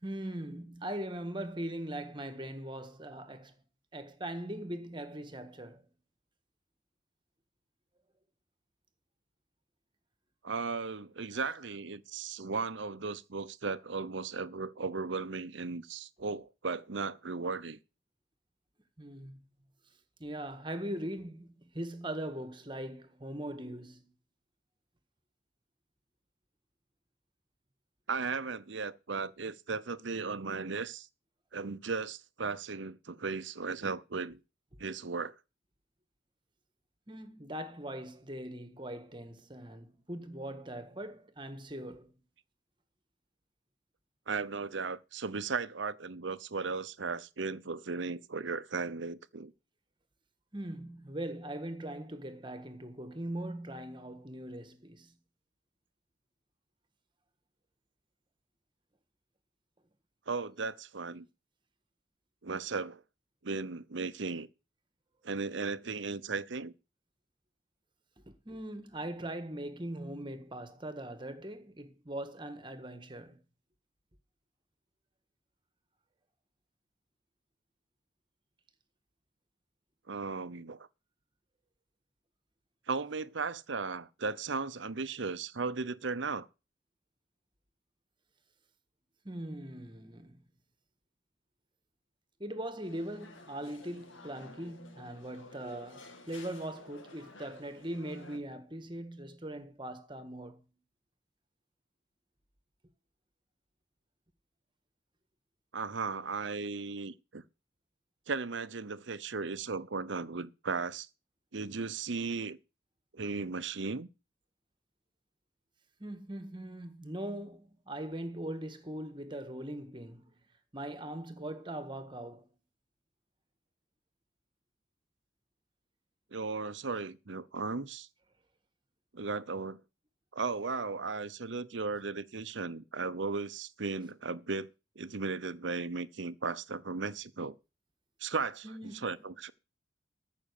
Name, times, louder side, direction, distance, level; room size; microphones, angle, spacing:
voice 1, 0.0-3.5 3.9-5.8 11.3-11.4 19.0-19.4 20.2-24.1 37.1-42.1 50.5-55.1 68.2-73.4 89.2-90.5 92.4-100.6 116.0-120.4 120.7-122.5 138.6-139.2, right 1 dB, 25° right, 1.6 m, -41 dB
voice 2, 10.4-17.8 28.1-31.1 31.5-34.4 34.8-35.4 44.3-49.5 60.3-61.3 62.4-63.0 63.4-64.5 65.2-66.7 80.1-80.9 82.9-86.5 105.7-107.4 108.3-111.1 111.5-112.6 113.1-114.1 126.3-128.1 129.1-129.8 130.3-134.7 135.0-137.6 138.2-139.5, right 4 dB, 70° right, 0.8 m, -36 dB
sound 1, 92.8-98.4, left 2 dB, 85° left, 2.4 m, -53 dB
14.0 x 6.2 x 6.6 m
head